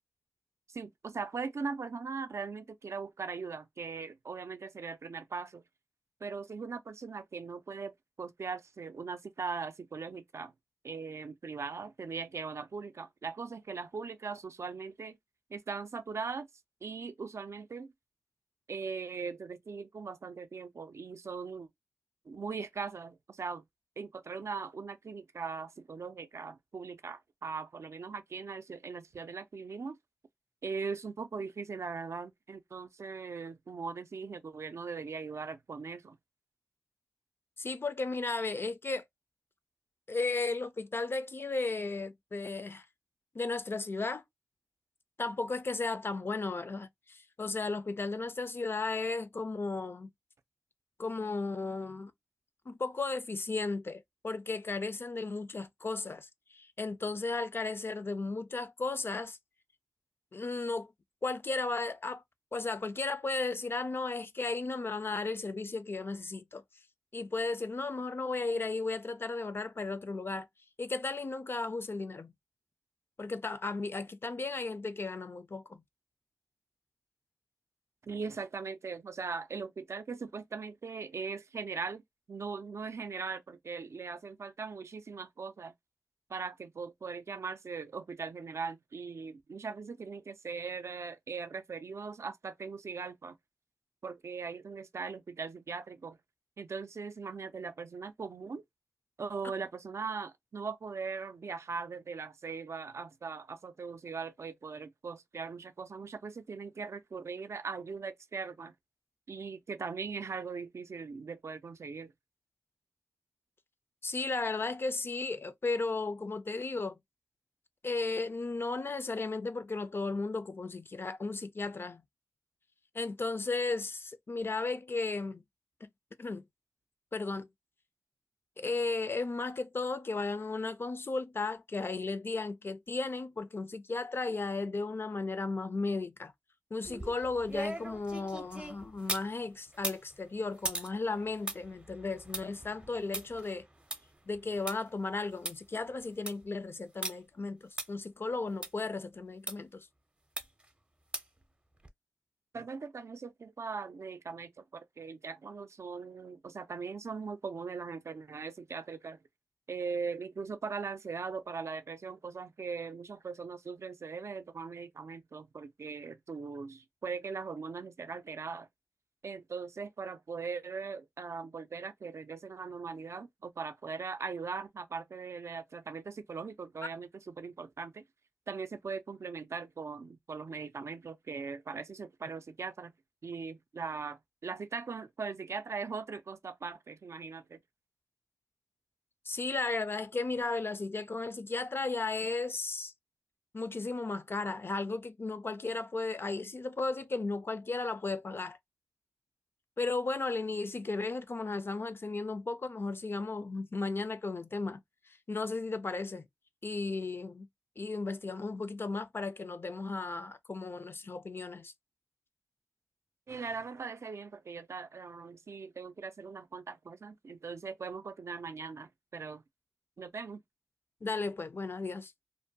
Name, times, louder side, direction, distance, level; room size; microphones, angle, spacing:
voice 1, 0.7-5.6 6.2-10.5 10.8-15.2 15.5-16.5 16.8-17.9 18.7-21.7 22.3-23.6 24.0-29.9 30.6-36.2 78.0-82.0 82.3-85.7 86.3-93.3 94.0-96.2 96.6-98.6 99.2-108.7 109.3-112.1 152.5-159.2 159.7-168.7 169.2-178.0 178.5-182.9 183.2-187.6 213.3-219.4 220.0-220.4, right 5 dB, 75° right, 0.4 m, -40 dB
voice 2, 37.6-39.0 40.1-42.9 43.3-44.2 45.2-50.1 51.0-52.1 52.7-59.4 60.3-60.9 61.2-62.2 62.5-66.6 67.1-70.5 70.8-72.3 73.2-75.8 114.0-117.0 117.8-122.0 122.9-125.4 125.8-125.9 126.2-126.4 127.1-127.5 128.6-136.3 136.7-143.7 144.3-149.9 189.3-192.9 193.5-198.6 199.8-204.8 205.3-206.3 206.6-207.5 207.8-211.7 221.0-222.1, left 3 dB, 55° left, 0.4 m, -35 dB
sound 1, 136.8-139.3 139.7-144.8 145.1-145.2 145.4-145.5 146.0-146.4 147.0-147.1 147.8-147.9 148.6-148.7 149.5-149.6 150.4-150.7 151.1-151.4 151.8-151.9, right 2 dB, 20° right, 0.5 m, -39 dB
2.5 x 2.2 x 2.6 m
wide cardioid pair, 75°, 5 cm